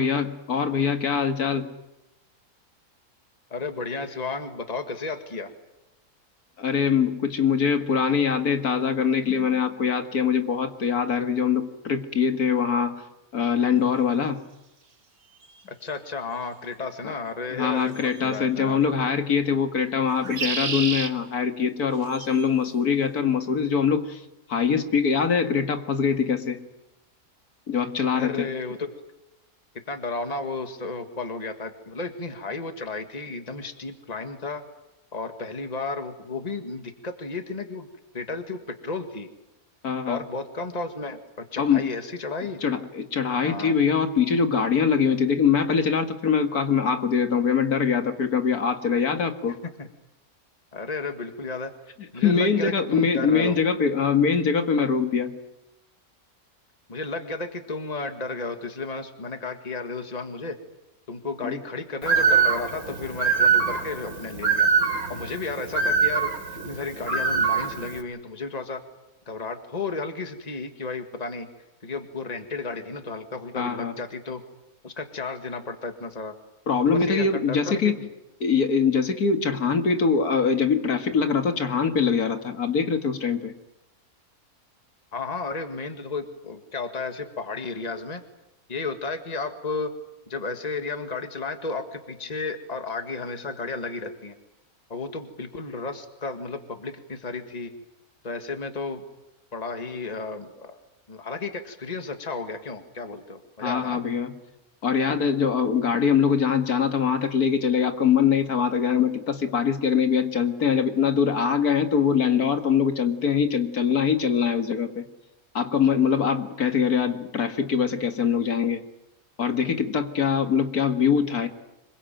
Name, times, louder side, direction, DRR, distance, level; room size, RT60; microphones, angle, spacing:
voice 1, 0.0-1.7 6.6-13.0 13.3-14.4 17.0-17.1 17.5-24.2 24.5-26.6 27.7-28.5 39.8-40.2 41.6-41.9 42.6-49.6 52.2-55.3 61.4-61.6 73.6-73.9 76.7-78.0 78.4-83.5 103.6-104.3 104.8-115.1 115.5-118.8 119.4-121.5, left 6 dB, 85° left, 7 dB, 2.3 m, -23 dB
voice 2, 3.5-5.5 15.7-18.8 28.1-28.9 29.9-34.6 35.1-37.9 38.1-39.3 40.1-41.2 41.5-42.6 43.4-43.8 49.4-49.9 50.7-51.7 52.1-53.6 56.9-60.6 61.1-64.7 65.1-66.3 66.6-68.8 69.3-71.5 71.8-74.4 74.8-76.3 76.9-78.1 85.1-88.2 88.7-89.9 90.3-94.4 94.9-97.7 98.2-99.0 99.5-100.8 101.1-104.0, left 3 dB, 25° left, 7 dB, 1.9 m, -33 dB
sound 1, 15.4-15.5 18.0-18.4 20.1-21.1 22.0-22.5, right 5 dB, 55° right, 1.8 m, -30 dB
Bird, 62.0-68.0, right 5 dB, 80° right, 3.4 m, -24 dB
26.0 x 22.5 x 9.1 m, 0.93 s
omnidirectional pair, 1.6 m